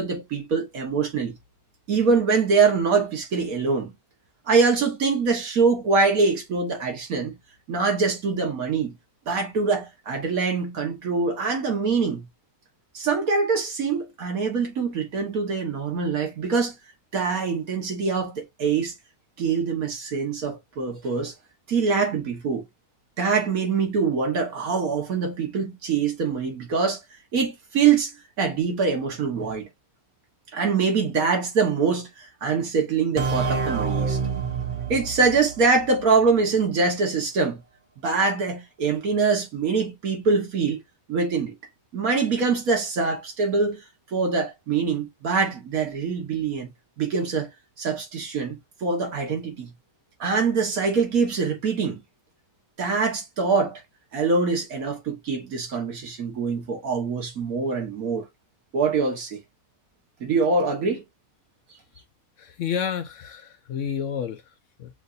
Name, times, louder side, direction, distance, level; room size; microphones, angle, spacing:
voice 1, 0.0-1.4 1.9-3.9 4.5-7.4 7.7-8.9 9.3-12.3 12.9-16.7 17.1-18.9 19.4-21.3 21.7-22.6 23.2-27.0 27.3-29.7 30.5-34.2 34.9-37.6 38.0-40.8 41.1-41.5 41.9-43.8 44.1-46.7 47.0-47.5 47.8-49.7 50.2-52.0 52.8-53.8 54.1-58.3 58.7-59.4 60.2-61.0, right 4 dB, 70° right, 1.7 m, -24 dB
sound 1, 33.2-36.7, right 5 dB, 50° right, 0.6 m, -28 dB
voice 2, 62.4-64.9, left 8 dB, 65° left, 0.8 m, -30 dB
7.1 x 2.5 x 2.5 m
omnidirectional pair, 1.6 m